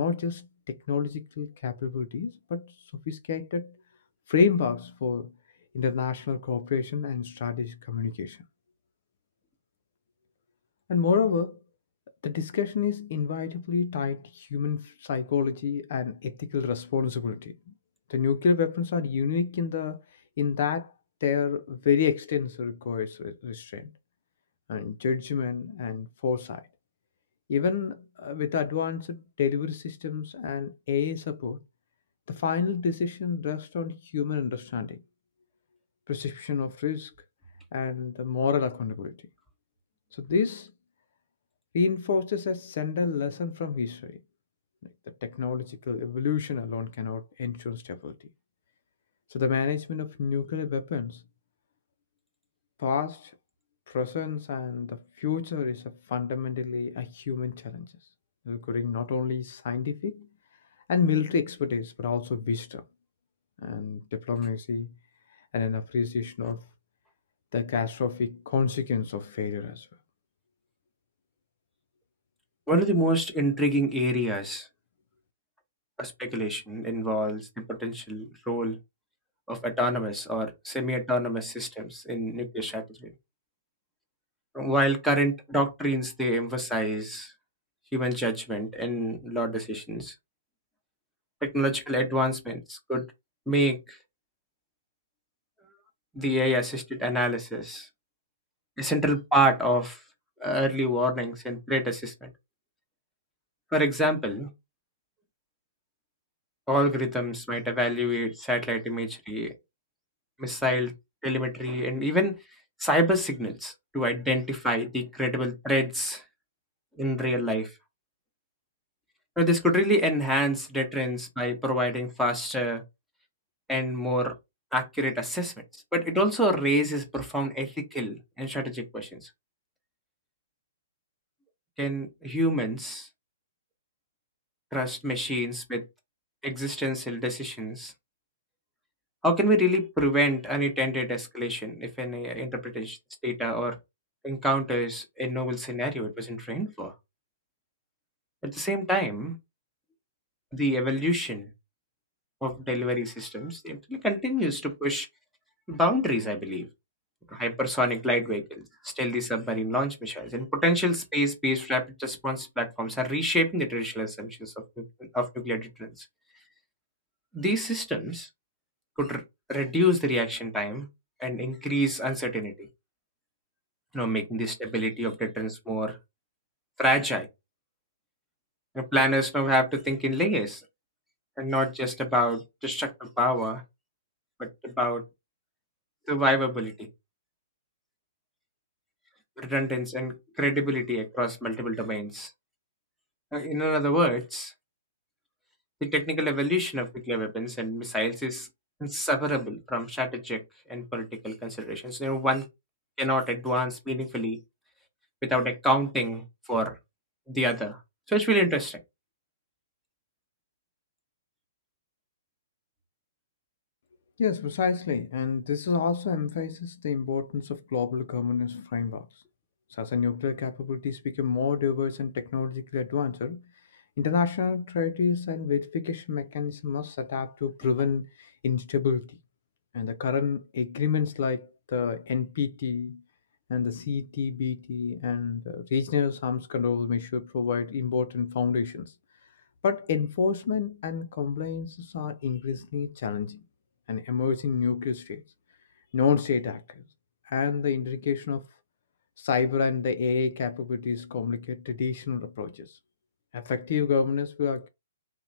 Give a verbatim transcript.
not just technological capabilities, but sophisticated frameworks for international cooperation and strategic communication. And moreover, the discussion is inevitably tied to human psychology and ethical responsibility. The nuclear weapons are unique in the in that their very existence requires re- restraint and judgment and foresight. Even uh, with advanced delivery systems and A I support, the final decision rests on human understanding, perception of risk, and the moral accountability. So this reinforces a central lesson from history. Like the technological evolution alone cannot ensure stability. So the management of nuclear weapons, past, present, and the future is a fundamentally a human challenges, requiring not only scientific and military expertise but also wisdom and diplomacy and an appreciation of the catastrophic consequence of failure as well. One of the most intriguing areas of speculation involves the potential role of autonomous or semi autonomous systems in nuclear strategy. While current doctrines they emphasize human judgment and law decisions, technological advancements could make the A I assisted analysis a central part of early warnings and threat assessment. For example, algorithms might evaluate satellite imagery, missile telemetry, and even cyber signals to identify the credible threats in real life. Now, this could really enhance deterrence by providing faster and more accurate assessments. But it also raises profound ethical and strategic questions. Can humans trust machines with existential decisions? How can we really prevent unintended escalation if an A I interprets data or encounters a novel scenario it wasn't trained for? At the same time, the evolution of delivery systems it really continues to push boundaries, I believe. Hypersonic glide vehicles, stealthy submarine launch missiles, and potential space based rapid response platforms are reshaping the traditional assumptions of, nu- of nuclear deterrence. These systems could r- reduce the reaction time and increase uncertainty, you know, making the stability of deterrence more fragile. You know, planners now have to think in layers and not just about destructive power, but about survivability, redundancy, and credibility across multiple domains. Uh, In other words, the technical evolution of nuclear weapons and missiles is inseparable from strategic and political considerations. You know, one cannot advance meaningfully without accounting for the other. So it's really interesting. Yes, precisely. And this is also emphasizes the importance of global governance frameworks. So as the nuclear capabilities become more diverse and technologically advanced, international treaties and verification mechanisms must adapt to prevent instability. And the current agreements like the N P T and the C T B T and the regional arms control measure provide important foundations. But enforcement and compliances are increasingly challenging, and emerging nuclear states, non-state actors, and the integration of cyber and the A I capabilities complicate traditional approaches. Effective governance will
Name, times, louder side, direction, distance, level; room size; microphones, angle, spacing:
voice 1, 0.0-2.7 3.1-3.7 4.3-5.3 5.7-8.4 10.9-11.6 12.2-17.7 18.1-20.0 20.4-20.9 21.2-23.9 24.7-26.6 27.5-31.6 32.3-35.0 36.1-37.1 37.7-39.2 40.1-40.7 41.7-44.2 45.2-48.1 49.3-51.2 52.8-53.3 53.9-57.9 58.5-60.3 60.9-62.8 63.6-64.9 65.5-66.6 67.5-69.9 214.2-219.1 219.7-223.4 224.0-229.2 229.7-233.0 233.5-238.9 239.6-243.4 243.9-245.2 245.9-246.8 247.3-248.4 249.2-252.8 253.3-254.7, left 6 dB, 55° left, 0.3 m, -28 dB
voice 2, 72.7-74.7 76.0-78.8 79.5-83.1 84.5-87.3 87.9-90.1 91.4-93.1 93.5-94.0 96.1-97.9 98.8-100.0 100.4-102.3 103.7-104.5 106.7-109.5 110.4-110.9 111.2-112.4 112.8-116.2 117.0-117.7 119.4-122.8 123.7-124.3 124.7-125.5 125.9-129.3 131.8-133.1 134.7-135.9 136.4-137.9 139.2-143.0 143.2-143.8 144.2-146.9 148.4-149.3 150.5-151.5 152.4-155.1 155.7-156.7 157.3-164.8 165.1-166.0 167.3-168.3 169.0-169.2 169.5-170.9 171.2-172.7 173.9-176.0 176.8-177.3 178.7-180.6 181.4-183.6 184.4-185.1 186.1-186.9 189.4-192.3 193.3-194.5 195.8-198.5 198.8-200.4 200.7-202.5 203.0-204.4 205.2-206.7 207.3-207.8 208.1-208.8, equal, ahead, 0.8 m, -27 dB
2.8 x 2.0 x 2.6 m
hypercardioid pair, 130°, 0 cm